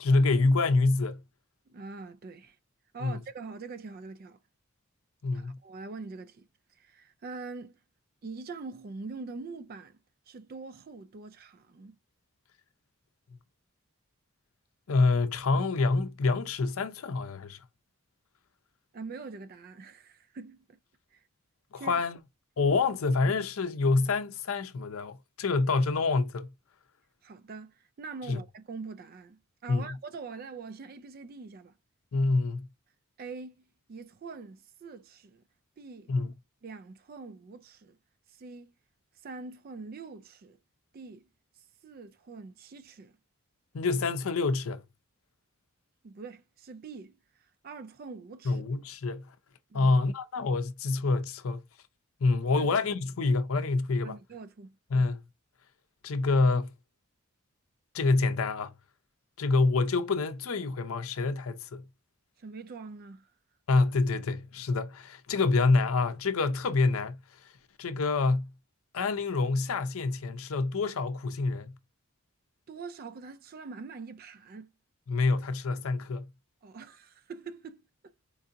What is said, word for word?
只能给鱼怪女子。啊，对，哦，这嗯个好，这个题好，这个题好。嗯，我来问你这个题，嗯，一丈红用的木板是多厚多长？呃，长两两尺三寸，好像还是啊，没有这个答案。就是宽，我忘记了，反正是有三三什么的，这个倒真的忘记了。好的，那么我是来公布答案啊，我嗯或者我来，我先 A B C D 一下吧。嗯 A 一寸四尺，B 嗯，两寸五尺，C 三寸六尺，D 四寸七尺。那就三寸六尺，不对，是 B 二寸五有尺。五尺。嗯，哦，那那我记错了，记错了。嗯，我我来给你出一个，我来给你出一个啊，吧。你给我出。嗯，这个这个简单啊，这个我就不能醉一回吗？谁的台词？沈眉庄啊。啊，对对对，是的，这个比较难啊，这个特别难。这个安陵容下线前吃了多少苦杏仁？多少个他吃了满满一盘。没有，她吃了三颗。哦，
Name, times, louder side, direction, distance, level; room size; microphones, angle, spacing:
voice 1, 0.0-1.2 3.0-3.2 5.2-5.6 14.9-17.6 21.7-22.2 22.6-26.5 28.3-28.4 29.7-29.9 32.1-32.7 36.1-36.3 43.7-44.8 48.4-49.3 49.7-51.6 52.2-54.2 54.9-55.2 56.0-56.7 57.9-58.7 59.4-61.8 63.7-67.2 67.8-68.5 68.9-71.8 75.1-76.3, left 3 dB, 75° left, 0.5 m, -27 dB
voice 2, 1.7-2.6 2.9-4.4 5.3-6.5 6.8-7.8 8.2-10.0 10.3-12.0 18.9-20.8 21.1-21.2 21.8-22.0 27.2-31.8 33.2-35.4 35.8-36.1 36.6-38.0 38.3-38.7 39.2-40.6 40.9-41.3 41.8-43.2 46.0-47.2 47.6-48.6 49.7-49.9 52.6-52.7 54.0-54.8 62.4-63.3 72.7-74.7 76.6-78.3, right 4 dB, 45° right, 0.3 m, -44 dB
4.5 x 2.7 x 2.5 m
head